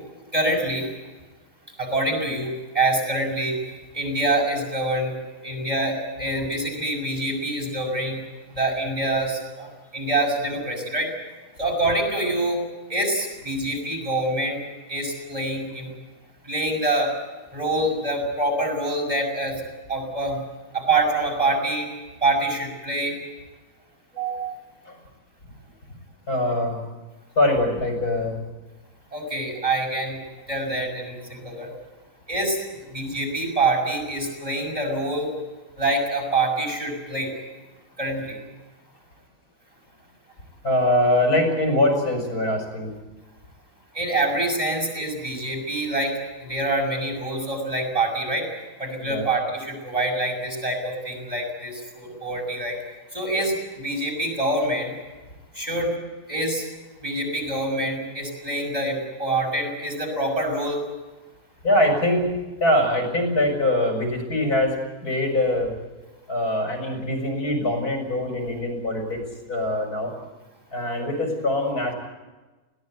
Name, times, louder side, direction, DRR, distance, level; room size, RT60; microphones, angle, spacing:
voice 1, 0.3-0.9 1.8-3.6 3.9-5.2 5.4-8.2 8.5-11.1 11.6-12.6 12.9-14.6 14.9-15.9 16.4-17.1 17.5-19.6 19.9-20.4 20.7-21.9 22.2-23.2 24.1-24.6 29.1-30.2 30.5-31.7 32.3-35.3 35.8-37.3 38.0-38.4 43.9-48.5 48.8-52.8 53.1-54.9 55.5-56.0 56.3-56.7 57.0-60.8, right 2 dB, 20° right, 2 dB, 6.3 m, -25 dB
voice 2, 26.3-26.8 27.4-28.4 40.6-42.9 49.0-49.3 61.6-62.3 62.6-65.7 66.3-69.2 69.5-70.1 70.7-71.9, left 1 dB, 70° left, 2 dB, 5.9 m, -23 dB
21.5 x 18.0 x 9.4 m, 1.2 s
omnidirectional pair, 1.7 m